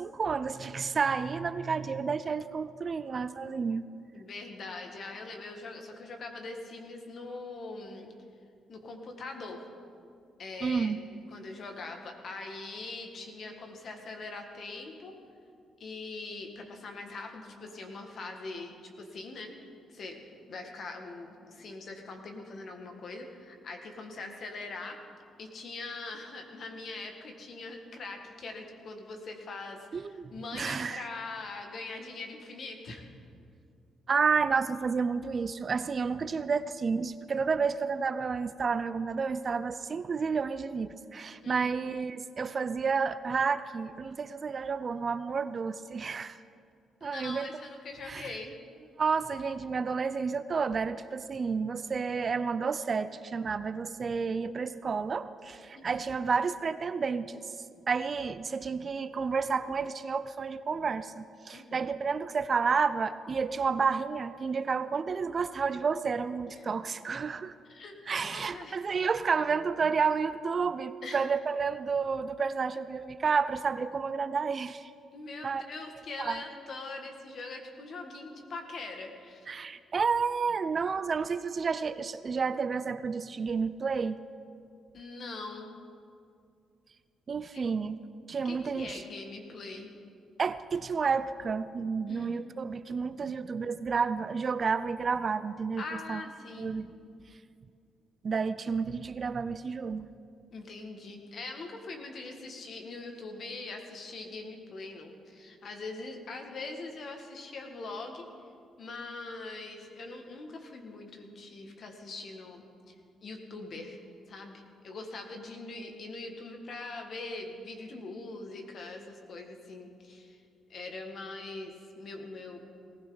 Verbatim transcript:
cinco anos, tinha que sair do aplicativo e deixar eles construindo lá sozinho. Verdade. Ah, eu lembro. Eu jo- Só que eu jogava The Sims no, no computador. É, Hum. quando eu jogava. Aí tinha como se acelerar tempo e pra passar mais rápido, tipo assim, uma fase, tipo assim, né? Você vai ficar, o Sims vai ficar um tempo fazendo alguma coisa. Aí tem como você acelerar. E tinha, na minha época, tinha crack, que era tipo quando você faz manha pra ganhar dinheiro infinito. Ai, nossa, eu fazia muito isso. Assim, eu nunca tive The Sims, porque toda vez que eu tentava instalar no meu computador, eu instalava cinco zilhões de vírus. Mas eu fazia hack, eu não sei se você já jogou, no Amor Doce. Ai, eu Não, esse eu nunca joguei. Nossa, gente, minha adolescência toda era tipo assim, você era uma docete que chamava, e você ia pra escola, aí tinha vários pretendentes. Aí você tinha que conversar com eles, tinha opções de conversa. Daí, dependendo do que você falava, ia, tinha uma barrinha que indicava o quanto eles gostavam de você, era muito tóxico. Mas aí eu ficava vendo tutorial no YouTube, pra, dependendo do, do personagem que eu ia ficar, pra saber como agradar ele. Meu Ai, Deus, que aleatório! Esse jogo é tipo um joguinho de paquera. nossa, eu não sei se você já, che- já teve essa época de assistir gameplay. Não. Enfim, O tinha que muita que é gente. gameplay? É que tinha uma época no Hum. YouTube que muitos YouTubers grava, jogavam e gravavam, entendeu? E postavam Ah, no sim. YouTube. Daí tinha muita gente que gravava esse jogo. Entendi. É, eu nunca fui muito de assistir no YouTube e assistir gameplay, não. Às vezes, às vezes eu assistia vlog, mas eu nu- nunca fui muito de ficar assistindo YouTuber, sabe? Eu gostava de ir no ir no YouTube pra ver vídeo de música, essas coisas assim. Era mais meu, meu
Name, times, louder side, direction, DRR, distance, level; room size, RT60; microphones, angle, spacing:
voice 1, 0.0-3.8 10.6-11.0 29.9-31.0 34.1-46.4 47.0-47.5 48.0-48.3 49.0-67.5 68.1-74.9 75.4-75.6 76.2-76.4 79.5-84.2 87.3-88.0 88.3-89.0 90.4-95.8 96.1-96.2 96.6-96.8 98.2-100.1, right 5 dB, 40° right, 13 dB, 0.5 m, -30 dB
voice 2, 4.1-8.1 8.7-9.7 10.4-10.9 11.3-15.2 15.8-19.5 19.9-20.2 20.5-25.0 25.4-33.1 41.4-41.8 47.0-48.5 55.8-56.0 61.5-62.0 66.6-66.7 67.7-68.8 71.0-71.2 75.1-79.5 84.9-85.7 87.5-87.6 88.4-89.9 92.1-92.3 95.8-96.9 100.5-108.2 108.8-113.0 113.2-114.0 114.3-120.4 120.7-122.6, left 3 dB, 55° left, 3 dB, 2.0 m, -42 dB
19.0 x 15.5 x 4.0 m, 2.4 s
cardioid pair, 90°, 0 cm